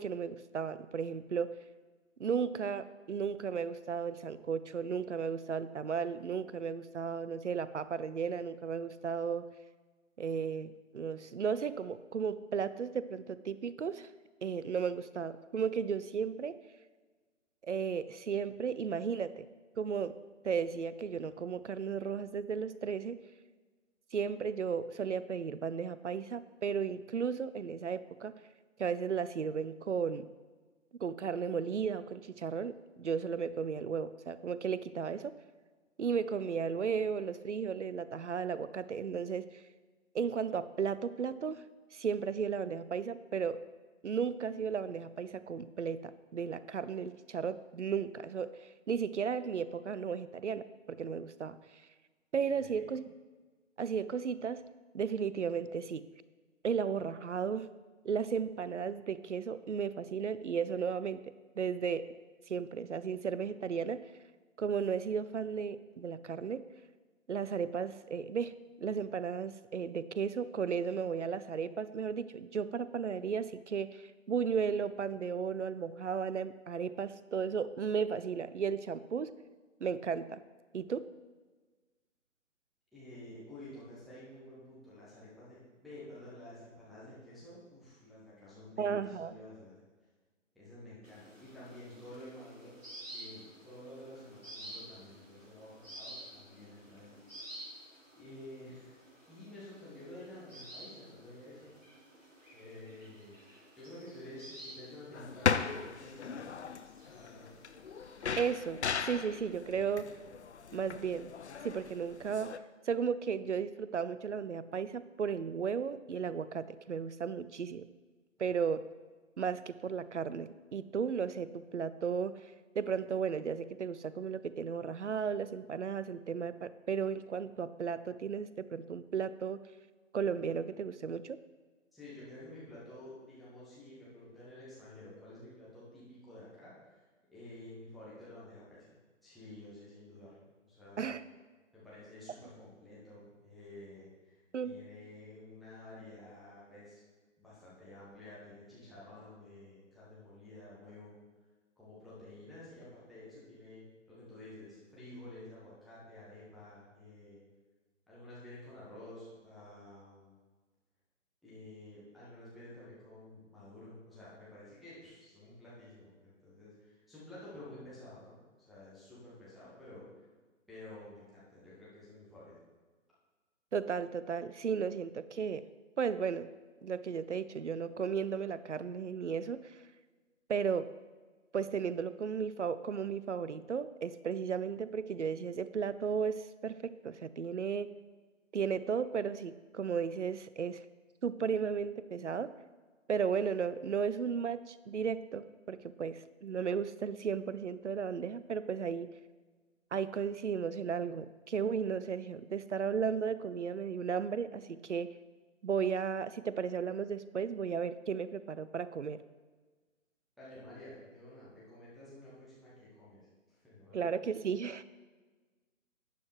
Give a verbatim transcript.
que no me gustaban. Por ejemplo, nunca, nunca me ha gustado el sancocho, nunca me ha gustado el tamal, nunca me ha gustado, no sé, la papa rellena, nunca me ha gustado, eh, no, s- no sé, como, como platos de pronto típicos, eh, no me han gustado. Como que yo siempre eh, siempre, imagínate, como te decía que yo no como carnes rojas desde los trece, siempre yo solía pedir bandeja paisa, pero incluso en esa época, que a veces la sirven con, con carne molida o con chicharrón, yo solo me comía el huevo, o sea, como que le quitaba eso y me comía el huevo, los frijoles, la tajada, el aguacate. Entonces, en cuanto a plato, plato, siempre ha sido la bandeja paisa, pero nunca ha sido la bandeja paisa completa de la carne, el chicharrón, nunca. Eso, ni siquiera en mi época no vegetariana, porque no me gustaba. Pero así de, cosi- así de cositas, definitivamente sí. El aborrajado, las empanadas de queso me fascinan y eso nuevamente, desde siempre, o sea, sin ser vegetariana, como no he sido fan de, de la carne, las arepas, eh, ve, las empanadas eh, de queso, con eso me voy a las arepas, mejor dicho, yo para panadería sí que buñuelo, pan de bono, almojábana, em- arepas, todo eso me fascina y el champús me encanta. ¿Y tú? Eh, uy, tocaste ahí un buen punto. Las arepas de, ve, perdón, las empanadas de queso, uff, las de acá son Ajá. deliciosas. Esas me encantan. Y también todo lo de maduro, que todo lo relacionado con maduro también puede ser aborrajado, también entra ahí. Eh, y me sorprendió lo de la bandeja paisa, no sabía eso. Eh, yo creo que tú eres, si piensas así como yo, eres vegetariana, la verdad. Eso, sí, sí, sí, yo creo más bien, sí, porque nunca, o sea, como que yo disfrutaba mucho la bandeja paisa por el huevo y el aguacate, que me gusta muchísimo, pero más que por la carne. Y tú, no sé, tu plato, de pronto, bueno, ya sé que te gusta como lo que tiene borrajado, las empanadas, el tema de, pa- pero en cuanto a plato, ¿tienes de pronto un plato colombiano que te guste mucho? Sí, yo creo que mi plato, digamos, si me preguntan en el extranjero cuál es mi plato típico de acá, eh, mi favorito es la bandeja paisa. Sí, o sí, sin dudarlo. O sea, me parece súper completo. Eh, Mm. tiene una variedad, pues, bastante amplia. Tiene chicharrón, eh, carne molida, huevo, como proteínas. Y aparte de eso, tiene lo que tú dices, frijoles, aguacate, arepa. eh, algunas vienen con arroz. Eh, algunas vienen también con maduro. O sea, me parece que pf, es un platísimo. Entonces, es un plato, pero muy pesado, ¿no? O sea, es súper pesado, pero, pero me encanta. Yo creo que ese es mi favorito. Total, total. Sí, no siento que, pues bueno, lo que yo te he dicho, yo no comiéndome la carne ni eso, pero pues teniéndolo como mi, fa- como mi favorito es precisamente porque yo decía, ese plato es perfecto, o sea, tiene, tiene todo, pero sí, como dices, es supremamente pesado, pero bueno, no, no es un match directo, porque pues no me gusta el cien por ciento de la bandeja, pero pues ahí, ahí coincidimos en algo. Qué bueno, Sergio, de estar hablando de comida me dio un hambre, así que voy a, si te parece, hablamos después, voy a ver qué me preparo para comer. Dale, María, de una. Me comentas en una próxima qué comes. ¿Vale? Claro que sí.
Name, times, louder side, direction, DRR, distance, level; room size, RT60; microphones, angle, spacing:
voice 1, 0.0-1.5 2.2-9.5 10.2-14.1 14.4-16.5 17.6-19.5 19.8-20.2 20.4-23.2 24.1-28.3 28.8-30.3 31.0-35.3 36.0-39.5 40.1-41.6 41.9-43.6 44.0-46.0 46.3-51.6 52.3-53.1 53.8-54.6 54.9-56.0 56.6-57.7 58.0-61.2 61.6-62.0 62.5-64.0 64.6-66.6 67.3-79.3 79.8-80.4 80.7-81.1 88.8-89.3 108.4-110.1 110.7-111.3 111.6-112.5 112.9-117.8 118.4-118.8 119.4-122.4 122.7-129.6 130.1-131.4 141.0-141.2 144.5-144.8 173.7-175.7 176.0-176.5 176.8-179.8 180.5-180.9 181.5-187.9 188.5-190.8 191.2-192.5 193.1-199.1 199.9-205.1 205.6-209.2 213.9-214.8, right 6 dB, 65° right, 15 dB, 0.5 m, -34 dB
voice 2, 52.5-52.9 82.9-89.7 90.5-92.7 93.1-97.4 98.2-98.9 99.3-101.7 102.5-103.4 103.7-106.7 107.1-107.6 131.9-136.7 137.3-138.9 139.2-140.3 140.6-141.2 141.7-147.0 147.4-151.2 151.8-157.4 158.1-160.3 161.4-170.2 170.7-172.5 210.4-214.1, left 1 dB, ahead, -11 dB, 0.4 m, -51 dB
sound 1, 91.0-108.6, right 1 dB, 80° right, 3.2 m, -52 dB
sound 2, 105.1-112.6, left 6 dB, 60° left, 0.5 m, -37 dB
11.5 x 9.0 x 3.1 m, 1.3 s
figure-of-eight pair, 140°, 39 cm